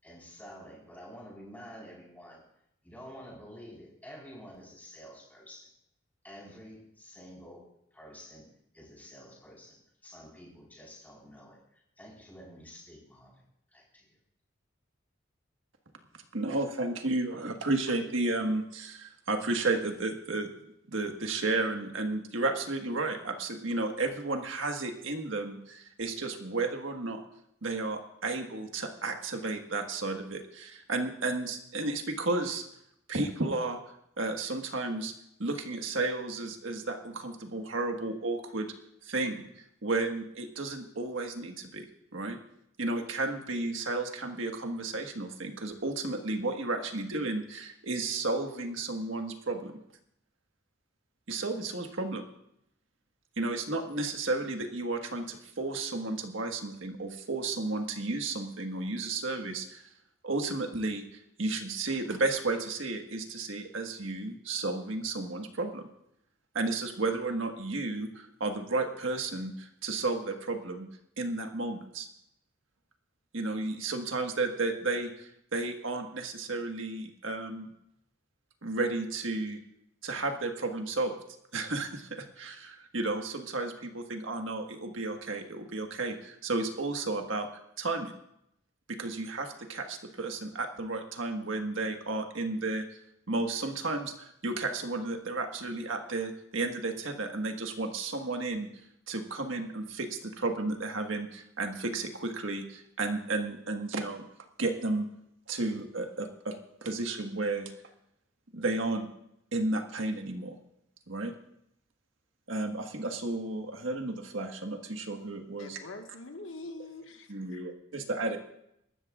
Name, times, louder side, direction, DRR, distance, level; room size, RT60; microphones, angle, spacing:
voice 1, 0.0-2.4 2.8-5.7 6.2-8.5 8.7-14.2, equal, 10° left, -4 dB, 4.5 m, -50 dB
voice 2, 16.3-20.5 20.9-27.2 27.6-32.7 33.1-33.8 34.2-35.1 35.4-38.7 39.0-39.5 39.8-41.8 42.1-42.4 42.8-49.7 51.3-52.3 53.4-59.8 60.2-61.0 61.4-65.8 66.5-70.9 71.2-72.1 73.3-77.7 78.6-79.6 80.0-81.2 81.5-87.5 87.8-88.1 88.9-92.8 93.3-98.7 99.1-104.2 104.6-105.1 105.5-106.6 106.8-107.7 108.5-109.1 109.5-110.5 111.1-111.3 112.5-115.8 117.3-118.4, right 2 dB, 85° right, 3 dB, 1.6 m, -33 dB
voice 3, 115.6-117.6, left 2 dB, 90° left, 3 dB, 1.6 m, -44 dB
25.5 x 13.0 x 2.5 m, 0.77 s
head